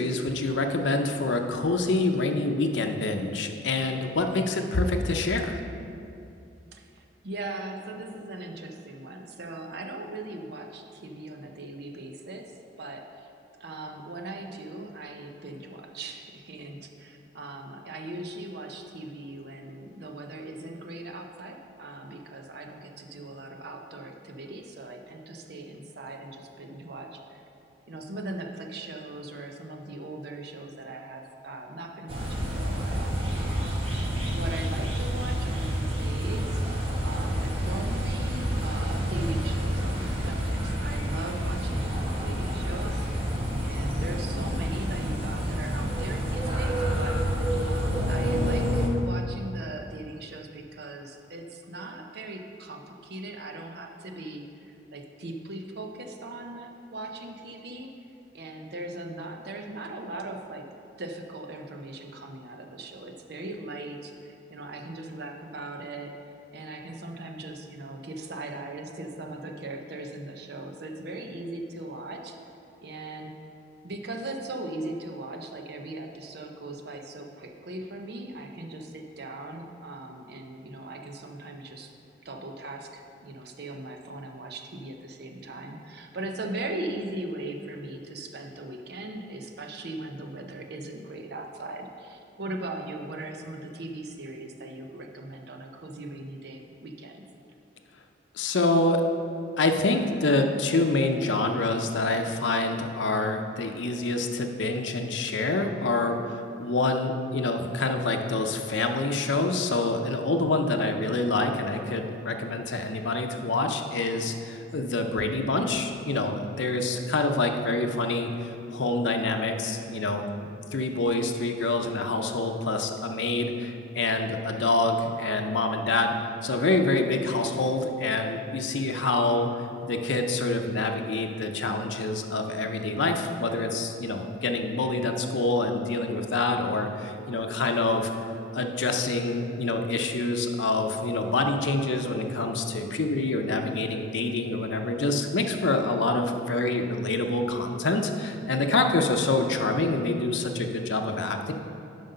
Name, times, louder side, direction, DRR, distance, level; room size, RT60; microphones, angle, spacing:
voice 1, 0.0-5.6 98.3-99.0 99.6-126.1 126.4-129.5 129.8-138.1 138.5-151.5, left 2 dB, 80° left, 6 dB, 0.6 m, -26 dB
voice 2, 6.7-13.3 13.6-27.4 27.9-36.6 37.0-43.1 43.6-57.9 58.3-60.7 61.0-66.1 66.5-72.4 72.8-73.3 73.8-81.9 82.2-97.3, right 2 dB, 60° right, 3 dB, 0.7 m, -39 dB
sound 1, 32.1-48.9, equal, 30° right, 1.0 m, -28 dB
7.6 x 5.3 x 5.4 m, 2.6 s
head